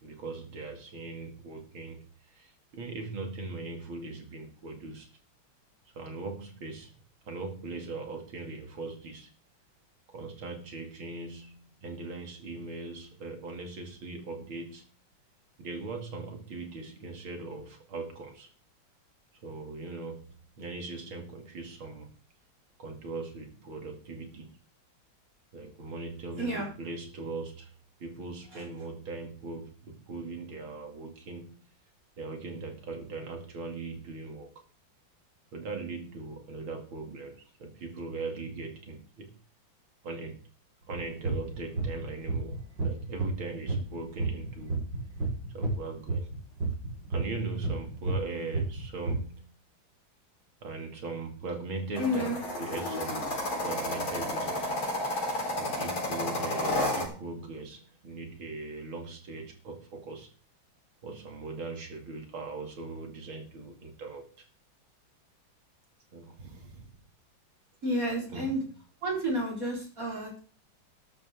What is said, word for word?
because they are seen working, even if nothing meaningful is being produced. So, and workspace and workplace are often reinforce this constant check-ins, endless emails, uh, unnecessary updates. They reward some activities instead of outcomes. So, you know, many system confuse some controls with productivity, like monitoring Yeah. place trust. People spend more time prov- proving they are working, they are working that, than actually doing work. So that lead to another problem. So people rarely get in, unin, uninterrupted time anymore. Like every time is broken into some background. And you know some pro- uh, some and some fragmented time create some fragmented results. And if, pro- uh, if progress need a long stretch of focus, but some modern schedules are also designed to interrupt. So, Yes, and one thing I'll just uh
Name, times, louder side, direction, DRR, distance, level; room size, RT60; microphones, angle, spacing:
voice 1, 0.0-5.1 5.9-6.9 7.2-9.3 10.1-14.9 15.6-18.5 19.4-22.1 22.8-24.6 25.5-27.7 28.0-31.7 32.2-34.5 35.5-39.4 40.0-40.5 40.9-44.8 45.5-46.3 47.1-49.6 50.6-54.7 55.5-60.3 61.0-64.4 66.1-67.0 68.3-68.7, right 3 dB, 85° right, 3 dB, 3.3 m, -40 dB
sound 1, 40.9-43.4 43.7-45.7 46.1-48.3 48.5-49.2, right 3 dB, 60° right, 5.3 m, -30 dB
sound 2, 51.9-57.1, left 1 dB, 80° left, 4.9 m, -31 dB
voice 2, 52.0-52.4 67.8-68.6 69.0-70.4, equal, 40° right, -3 dB, 4.8 m, -30 dB
12.5 x 12.0 x 3.6 m, 0.39 s
omnidirectional pair, 2.2 m